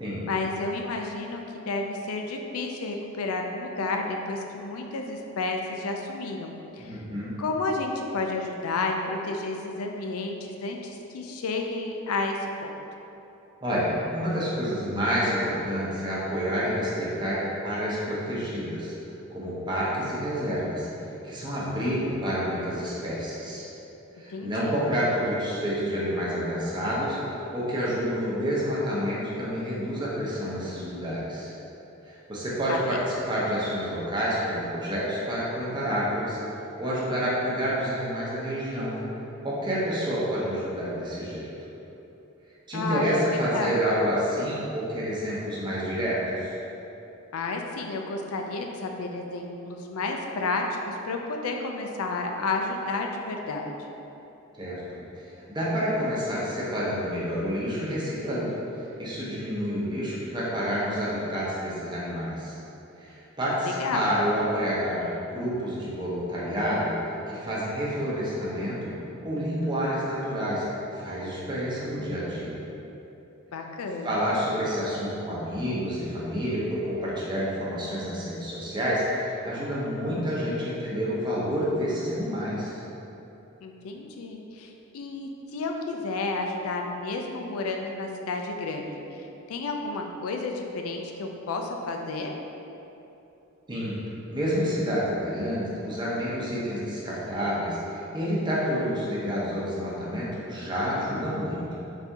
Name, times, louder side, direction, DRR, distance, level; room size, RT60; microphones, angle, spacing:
voice 1, 0.3-7.0 7.4-12.5 24.3-24.7 32.7-33.0 42.7-43.8 47.3-53.7 63.6-64.1 73.5-74.2 83.6-92.3, left 3 dB, 90° left, 2 dB, 0.4 m, -31 dB
voice 2, 6.8-7.4 13.6-18.9 19.3-20.9 21.2-23.7 24.2-27.2 27.5-31.5 32.0-33.0 33.3-39.0 39.4-41.5 42.7-46.5 54.6-55.2 55.5-62.6 63.0-66.9 67.3-68.9 69.2-70.7 70.9-72.6 74.0-82.8 93.7-94.0 94.3-101.8, equal, 20° right, -7 dB, 0.8 m, -29 dB
4.1 x 2.7 x 3.4 m, 3.0 s
head